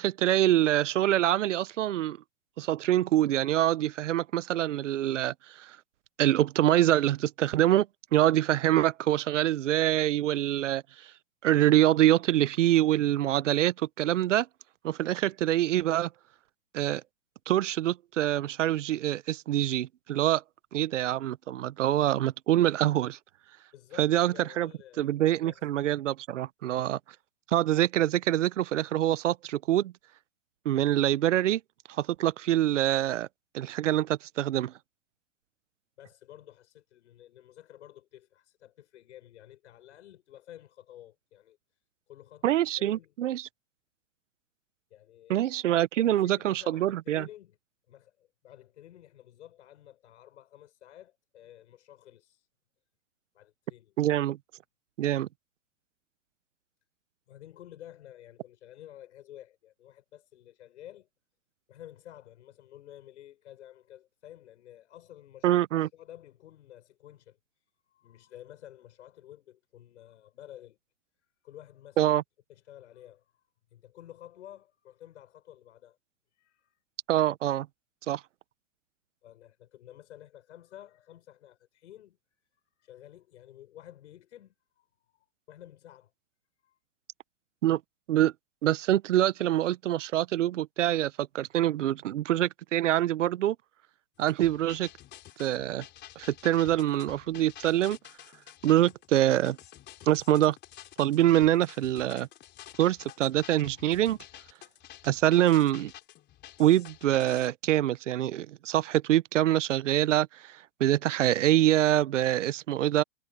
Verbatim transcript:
تلاقي الشغل العملي اصلا سطرين كود، يعني يقعد يفهمك مثلا الاوبتمايزر اللي هتستخدمه، يقعد يفهمك هو شغال ازاي والرياضيات اللي فيه والمعادلات والكلام ده، وفي الاخر تلاقيه ايه بقى آه تورش دوت آه مش عارف جي آه اس دي جي، اللي هو ايه ده يا عم؟ طب ما اللي هو ما تقول من الاول. فدي اكتر حاجه بت- بتضايقني في المجال ده بصراحه، اللي هو اقعد اذاكر اذاكر اذاكر وفي الاخر هو سطر كود من اللايبراري حاطط لك فيه ال- الحاجه اللي انت هتستخدمها. بس برضو حسيت ان إن المذاكره برضو بتفرق، حسيتها بتفرق جامد، يعني انت على الاقل بتبقى فاهم الخطوات، يعني كل خطوه ماشي بتتعمل ماشي يعني. ماشي، ما اكيد في المذاكره مش مثلا بعد هتضر يعني. التريننج مخ- بعد التريننج احنا بالظبط قعدنا بتاع اربع خمس ساعات، آه، المشروع خلص بعد التريننج. جامد جامد. وبعدين كل ده احنا يعني كنا شغالين على جهاز واحد، يعني واحد بس اللي شغال، واحنا بنساعده، يعني مثلا بنقول له اعمل ايه كذا اعمل كذا، فاهم؟ لان اصلا المشروع م- م. المشروع ده بيكون سيكونشال، مش زي مثلا مشروعات الويب بتكون بارلل، كل واحد ماسك اه حته يشتغل عليها، انت كل خطوه معتمده على الخطوه اللي بعدها. اه اه صح. يعني احنا كنا مثلا احنا خمسه خمسه احنا فاتحين شغالين، يعني واحد بيكتب واحنا بنساعده. نو- ب... بس انت دلوقتي لما قلت مشروعات الويب وبتاعي فكرتني ببروجكت تاني عندي برضو. عندي بروجكت في الترم ده المفروض يتسلم، بروجكت اسمه ده، طالبين مننا في الكورس بتاع داتا انجينيرينج اسلم ويب كامل، يعني صفحة ويب كاملة شغالة بداتا حقيقية باسمه ايه ده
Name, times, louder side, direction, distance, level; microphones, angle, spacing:
voice 1, 0.0-2.2 2.6-5.8 6.2-11.1 11.4-14.5 14.8-16.1 16.7-17.0 17.5-20.4 20.7-23.2 24.0-24.7 25.0-27.0 27.5-29.9 30.6-31.6 31.9-33.3 33.5-34.7 42.4-43.5 45.3-47.2 54.0-54.4 55.0-55.3 65.4-65.9 72.0-72.2 77.1-77.7 78.1-78.2 87.6-87.8 88.1-88.3 88.6-93.6 94.2-94.9 95.4-95.8 96.2-98.0 98.6-99.6 100.1-100.6 101.0-102.3 102.8-104.2 105.0-105.9 106.6-113.0, right 13 dB, 85° right, 0.9 m, -25 dB
voice 2, 23.7-25.7 36.0-41.8 42.1-43.1 44.9-45.4 46.0-47.6 47.9-52.5 53.3-53.9 57.3-61.1 61.7-65.5 65.8-70.8 71.2-72.1 72.5-73.4 73.7-76.0 76.3-76.8 79.2-84.9 85.1-86.1 86.6-86.8, left 12 dB, 75° left, 6.8 m, -51 dB
sound 1, 94.2-107.5, left 13 dB, 30° left, 3.6 m, -50 dB
hypercardioid pair, 135°, 36 cm